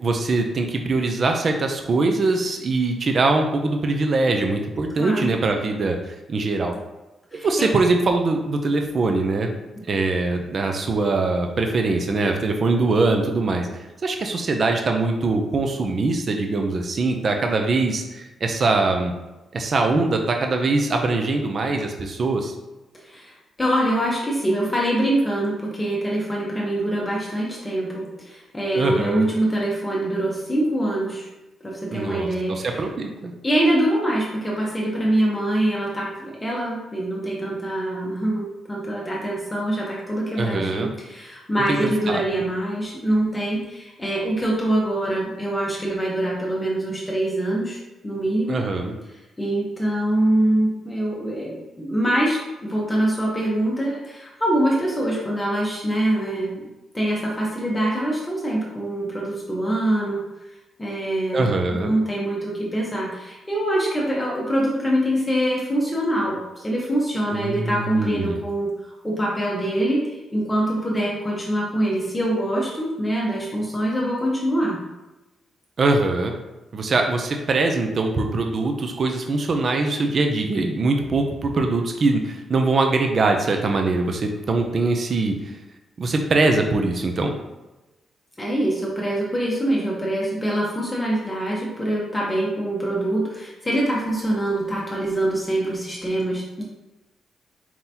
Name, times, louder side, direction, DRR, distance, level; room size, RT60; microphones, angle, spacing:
voice 1, 0.0-6.8 7.3-9.5 9.8-13.7 14.0-19.1 19.5-22.5 28.7-29.3 31.9-33.3 40.4-40.9 41.7-42.2 48.5-48.9 61.3-62.0 67.3-68.4 75.8-76.3 76.7-85.3 86.0-87.3, right 3 dB, 40° right, 3 dB, 0.5 m, -22 dB
voice 2, 5.0-5.3 7.3-7.7 9.7-10.0 23.0-31.3 31.6-32.7 33.4-47.8 48.0-48.6 49.4-56.7 56.9-60.2 60.8-66.4 66.6-74.8 88.4-96.6, right 1 dB, 15° left, -4 dB, 0.8 m, -24 dB
4.3 x 3.8 x 2.8 m, 1.0 s
cardioid pair, 140°, 0 cm